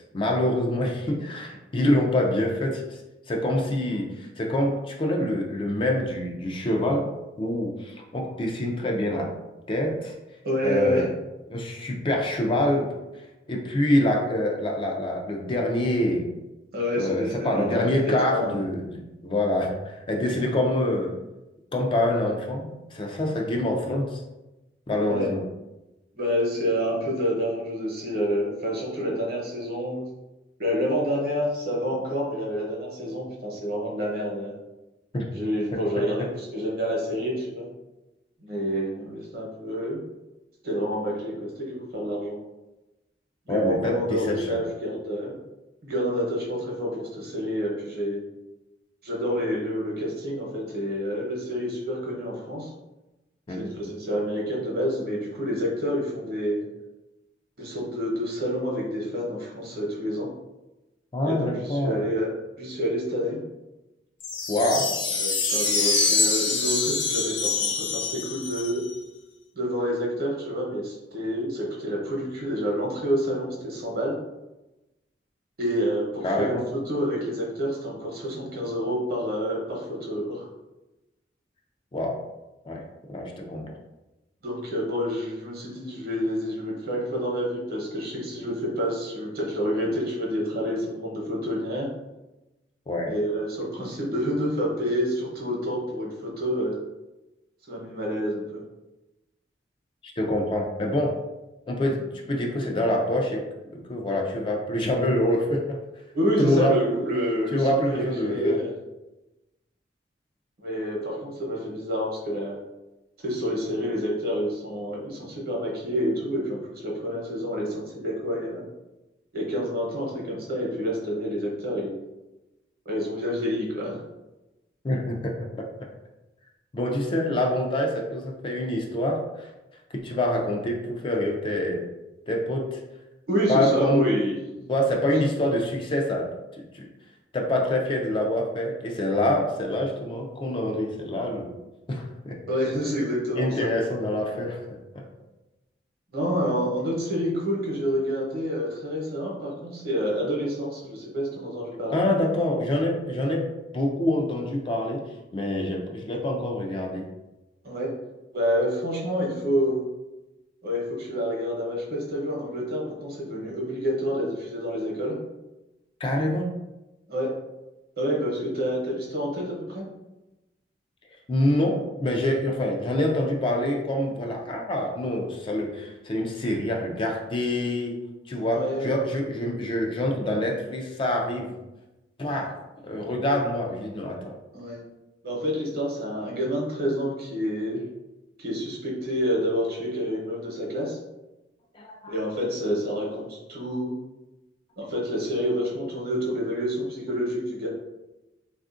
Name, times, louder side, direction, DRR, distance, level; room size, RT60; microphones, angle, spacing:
voice 1, 0.1-3.0 3.3-7.1 7.4-9.3 9.7-10.1 10.6-11.1 11.5-12.9 13.5-16.3 16.9-21.1 21.7-24.2 24.9-25.4 35.1-35.3 35.7-36.0 43.5-44.6 53.5-53.6 61.1-62.0 64.5-64.9 76.2-76.6 81.9-82.2 82.7-82.8 83.1-83.8 92.9-93.1 100.0-101.2 101.7-103.5 103.7-105.8 106.4-106.8 107.5-108.6 124.8-125.7 126.7-129.5 130.0-131.8 132.3-132.8 133.5-134.1 134.7-136.9 137.3-141.6 141.9-142.4 143.4-144.6 144.9-145.0 151.9-155.0 155.3-157.0 166.0-166.5 171.3-178.0 178.3-181.5 182.2-182.6 182.8-184.3 191.7-192.1, left 1 dB, 30° left, 1 dB, 0.4 m, -26 dB
voice 2, 10.4-11.0 16.7-17.9 18.3-18.5 25.1-25.3 26.1-30.1 30.6-34.5 35.3-37.7 38.4-40.0 40.6-42.4 43.5-45.4 45.8-48.2 49.0-52.7 53.5-56.6 57.6-60.3 61.2-62.3 62.6-63.4 65.1-68.8 69.5-74.2 75.6-76.6 76.9-80.5 84.4-91.9 93.1-96.8 97.7-98.6 106.1-108.7 110.6-112.6 113.2-118.6 119.3-122.0 122.8-124.0 133.3-134.7 135.2-135.3 142.5-143.7 146.1-152.0 157.6-157.9 158.3-159.8 160.6-165.2 167.1-167.3 168.0-169.8 178.5-178.9 184.5-184.8 185.2-187.8 188.4-191.0 192.1-193.9 194.8-197.7, equal, 60° right, -3 dB, 0.9 m, -28 dB
sound 1, 64.2-68.9, left 4 dB, 90° left, 0.5 m, -25 dB
3.4 x 2.4 x 2.5 m, 1.0 s
head